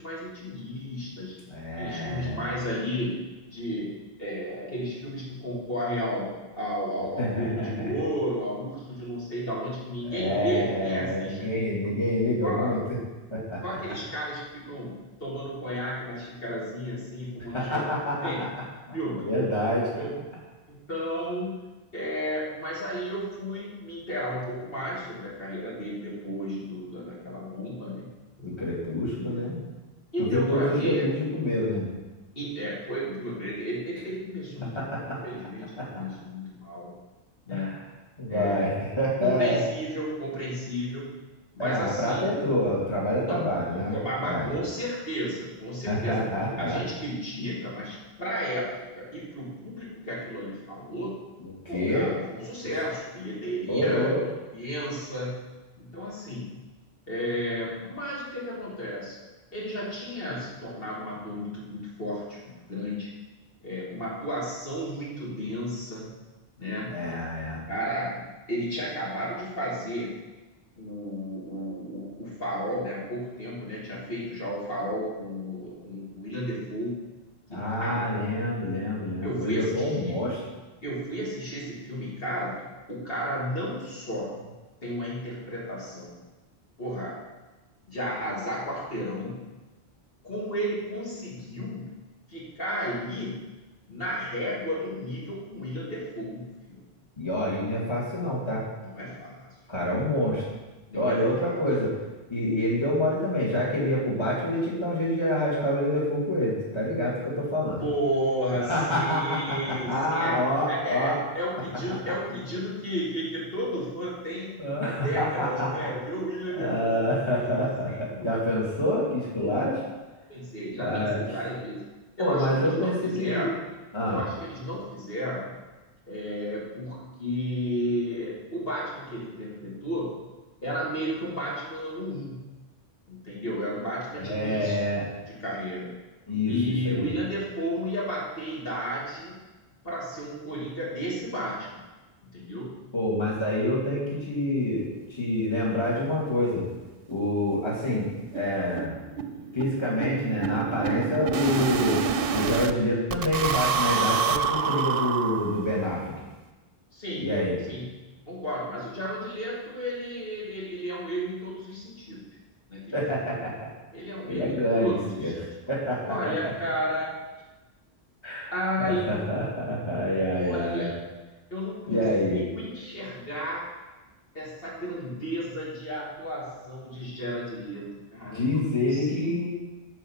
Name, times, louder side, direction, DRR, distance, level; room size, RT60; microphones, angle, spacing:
voice 1, 0.0-1.3 1.8-3.9 4.2-6.3 6.5-12.0 12.4-12.8 13.6-17.9 18.2-18.4 18.9-19.2 19.9-20.1 20.7-21.6 21.9-28.1 28.4-28.6 29.2-29.3 30.1-31.1 32.4-36.9 37.5-37.7 38.2-38.7 39.2-41.2 41.5-42.3 43.3-43.4 43.7-46.2 46.6-51.2 51.7-54.1 54.5-55.5 55.8-56.5 57.1-59.2 59.5-63.1 63.6-66.1 66.6-67.0 67.7-68.2 68.5-70.1 70.8-77.0 77.5-78.1 79.2-80.2 80.8-82.6 82.9-84.3 84.8-86.1 86.8-87.2 87.9-89.4 90.2-91.9 92.3-93.4 93.9-96.8 98.8-99.5 99.8-100.0 100.9-101.6 107.8-110.4 110.7-114.5 114.8-117.0 117.3-117.7 118.1-118.3 120.3-121.8 122.2-123.5 124.1-125.5 126.1-130.1 130.6-132.4 133.1-134.8 135.3-135.9 136.4-139.3 139.8-141.8 142.3-142.7 156.9-157.3 157.6-157.9 158.3-162.2 162.7-163.0 163.9-165.3 166.0-167.1 168.5-169.2 170.3-170.9 171.5-172.0 172.3-173.7 174.3-179.3, equal, 65° left, -6 dB, 3.1 m, -33 dB
voice 2, 1.5-2.6 7.2-7.9 10.0-12.8 13.3-13.6 17.5-18.2 18.9-19.9 28.4-29.6 30.2-31.9 34.7-35.2 35.8-35.9 37.5-37.7 38.2-38.7 39.0-39.6 41.6-44.5 45.9-46.8 51.4-52.1 53.7-54.2 66.9-67.7 77.5-80.4 97.2-98.6 99.7-100.4 100.9-101.9 102.3-107.8 108.7-111.2 114.6-115.7 116.5-119.8 120.8-121.2 122.2-123.5 123.9-124.2 134.2-135.0 136.3-137.1 142.9-146.6 147.1-149.0 149.5-152.0 152.3-156.1 157.2-157.6 162.9-163.7 164.3-166.5 168.2-168.5 168.8-170.9 171.9-172.5 178.3-179.5, left 1 dB, 25° left, -6 dB, 2.4 m, -27 dB
sound 1, 145.9-146.0 146.3-146.4 146.7-146.8 147.1-147.3 147.5-152.7 153.1-155.9, right 6 dB, 65° right, 0.7 m, -28 dB
11.0 x 4.8 x 7.3 m, 1.2 s
omnidirectional pair, 1.0 m